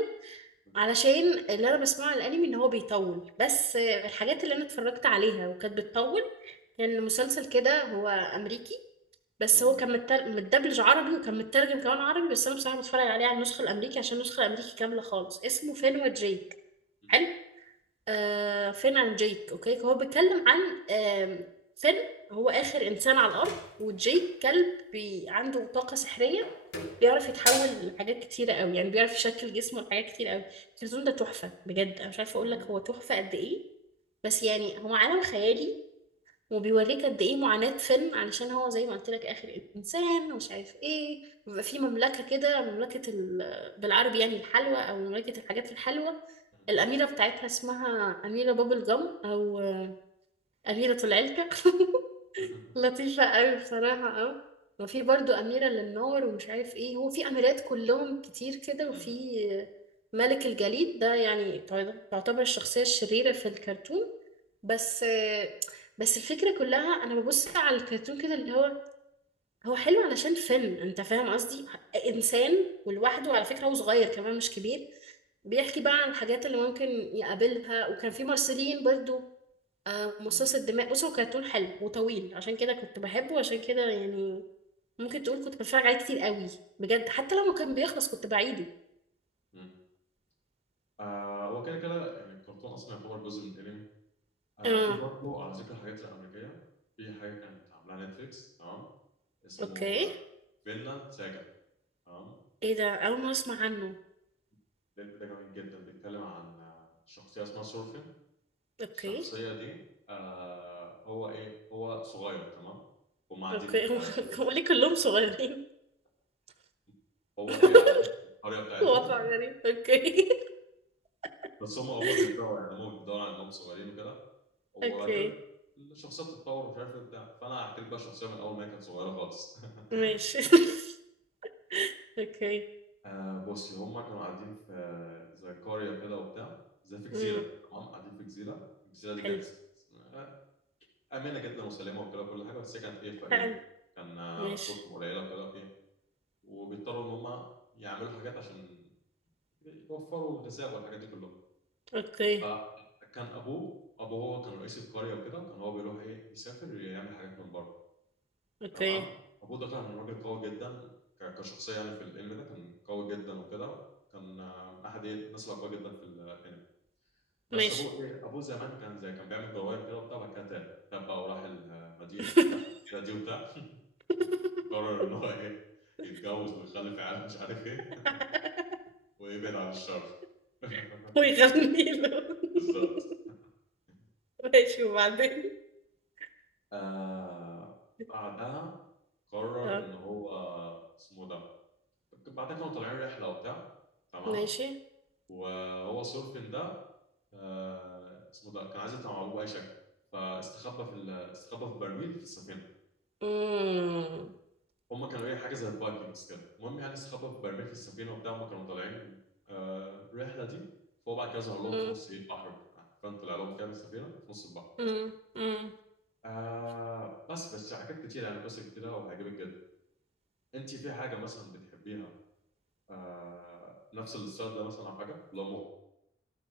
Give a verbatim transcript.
علشان اللي انا بسمعه عن الانمي ان هو بيطول، بس الحاجات اللي انا اتفرجت عليها وكانت بتطول كان مسلسل كده هو امريكي، بس هو كان متر- متدبلج عربي وكان مترجم كمان عربي، بس انا بصراحه بتفرج عليه على النسخه الامريكي عشان النسخه الامريكي كامله خالص. اسمه فين وجيك. حلو. آه فين عن جيك. اوكي، هو بيتكلم عن آم، فين هو اخر انسان على الارض، وجيك كلب بي عنده طاقه سحريه، بيعرف يتحول لحاجات كتيره قوي، يعني بيعرف يشكل جسمه لحاجات كتير قوي. الكرتون ده تحفه بجد، انا مش عارفه اقول لك هو تحفه قد ايه، بس يعني هو عالم خيالي، وبيوريك قد ايه معاناة فين علشان هو زي ما قلت لك اخر انسان ومش عارف ايه. بيبقى في مملكة كده، مملكة ال... بالعربي يعني الحلوى، او مملكة الحاجات الحلوة. الأميرة بتاعتها اسمها أميرة بابل جم، أو آه، أميرة العلكة. لطيفة قوي بصراحة. اه وفي برضو أميرة للنار ومش عارف ايه، هو في أميرات كلهم كتير كده. وفي آه، ملك الجليد ده يعني تعتبر الشخصية الشريرة في الكرتون. بس آه، بس الفكرة كلها أنا ببص على الكرتون كده اللي هو هو حلو علشان فيلم، انت فاهم قصدي، انسان ولوحده، على فكرة هو صغير كمان مش كبير. بيحكي بقى عن الحاجات اللي ممكن يقابلها. وكان في مارسيلين برضو، آه، مصاص الدماء. بص هو كرتون حلو وطويل، عشان كده كنت بحبه، عشان كده يعني ممكن تقول كنت بتفرج عليه كتير قوي بجد، حتى لما كان بيخلص كنت بعيده. مم. آه هو كده كده يعني الكرتون اصلا يعتبر جزء من الانمي. آه في اه. برضه على ذكر الحاجات الامريكيه، في حاجه كانت عاملاها نتفليكس، تمام، اسمه اوكي. آه، فينلاند ساجا. تمام. ايه ده، اول مرة اسمع عنه. الفيلم ده جميل جدا، بيتكلم عن آه، شخصيه اسمها سورفين. اوكي. الشخصيه دي آه هو ايه، هو صغير، تمام، هم قاعدين اوكي. آه، في ال- هو ليه كلهم صغيرين؟ هو ايه عايش في القريه بتاعتهم. وضع غريب. اوكي. بس هم هم بيبداوا يعني هم بيبداوا على انهم صغيرين وكده. وبعد كده اوكي. الشخصيه بتتطور ومش عارف ايه وبتاع، فانا هحكي لك بقى الشخصيه من اول ما هي كانت صغيره خالص. ماشي. اوكي. آه بصي، هم كانوا قاعدين في زي قريه كده وبتاع، زي في جزيره، امم. تمام، قاعدين في جزيره. الجزيره دي حلو. كانت آه، امنه جدا وسليمه وكده كل حاجه، بس هي كانت ايه، فقيره. حلو. كان آه، ماشي. فلوسهم قليله وكده ايه، وبيضطروا ان هم يعملوا حاجات عشان يوفروا الغذاء والحاجات دي كلها. اوكي. فكان ابوه ابوه هو كان رئيس القريه وكده، وكان هو بيروح ايه يسافر يعمل حاجات من بره. اوكي. تمام. ابوه ده كان راجل قوي جدا، ك- كشخصيه يعني في الانمي ده كان قوي جدا وكده. كان آه، من احد ايه الناس الاقوياء جدا في الانمي. بس ماشي. ابوه ايه، ابوه زمان كان زي كان بيعمل جرايم كده وبتاع، بعد كده تاب تاب بقى وراح المدينه المدينه دي وبتاع. قرر ان هو ايه يتجوز ويخلف عيال مش عارف ايه، ويبعد عن الشر. ويغني له. بالظبط. ماشي، وبعدين؟ آه بعدها قرر اه. ان هو اسمه ده، بعدها كانوا طالعين رحله وبتاع، تمام. ماشي. وهو سورفين ده آه اسمه ده كان عايز يطلع مع ابوه باي شكل، فاستخبى في ال- استخبى في برميل في السفينه. امم. هم كانوا ايه حاجه زي الفايكنجز كده. المهم يعني استخبى في برميل في السفينه وبتاع، هم كانوا طالعين آه الرحله دي. فهو بعد كده ظهر لهم في نص ايه البحر، فاهم، طلع لهم كده من السفينه في نص البحر. امم. امم. آه بس بس حاجات كتير يعني، قصه كتيره وهيعجبك جدا. انت في حاجه مثلا بتحبيها آه نفس الستايل ده مثلا، او حاجه اللي هو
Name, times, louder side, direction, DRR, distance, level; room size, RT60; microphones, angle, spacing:
voice 1, 0.0-0.5 0.7-8.8 9.4-16.4 17.1-17.3 18.1-21.5 21.8-22.0 22.3-26.4 27.0-33.6 34.2-35.8 36.5-41.2 41.5-46.1 46.7-50.0 50.6-51.9 52.3-54.3 54.8-59.7 60.1-64.1 64.6-68.7 69.6-74.8 75.4-79.2 79.9-84.4 85.0-88.7 94.6-95.0 99.6-100.1 102.6-103.9 108.8-109.2 113.5-115.6 117.5-118.0 118.8-120.3 122.0-122.3 124.8-125.3 129.9-130.9 131.7-132.6 137.1-137.4 139.2-139.4 143.3-143.6 144.4-144.7 151.9-152.4 158.6-159.0 167.5-167.8 172.2-172.5 180.7-180.8 181.1-182.2 184.5-185.5 189.6-189.8 194.3-194.7 203.2-204.3 211.7-211.9 214.8-215.7, right 3 dB, 35° right, 11 dB, 1.0 m, -28 dB
sound 1, 23.2-24.4 25.7-26.1 26.4-27.9, left 2 dB, 85° left, 3.7 m, -35 dB
voice 2, 91.0-93.8 94.6-96.6 97.0-98.9 99.4-100.1 100.6-101.4 102.1-102.4 105.0-108.1 108.9-109.8 110.1-112.8 113.3-114.1 117.4-117.9 118.4-119.1 121.6-124.2 124.7-125.3 125.8-130.2 133.0-136.5 136.8-137.4 137.7-138.6 138.9-139.5 139.9-140.3 141.1-143.5 144.0-145.7 146.4-147.4 147.7-148.9 149.6-151.3 152.4-152.6 153.1-153.7 154.0-157.7 158.7-159.1 159.4-160.9 161.2-163.8 164.1-166.6 167.5-170.6 170.9-172.3 172.9-173.6 174.7-175.5 176.0-177.8 179.2-180.1 180.6-181.1 182.6-182.9 186.7-187.7 188.1-188.8 189.3-191.4 192.2-193.6 194.1-194.5 195.3-196.7 197.3-199.6 200.1-202.6 204.9-209.2 209.5-210.6 211.1-214.6 216.2-219.5 220.5-222.1 222.9-225.6, right 1 dB, 35° left, -2 dB, 4.5 m, -41 dB
13.0 x 13.0 x 6.2 m, 0.80 s
head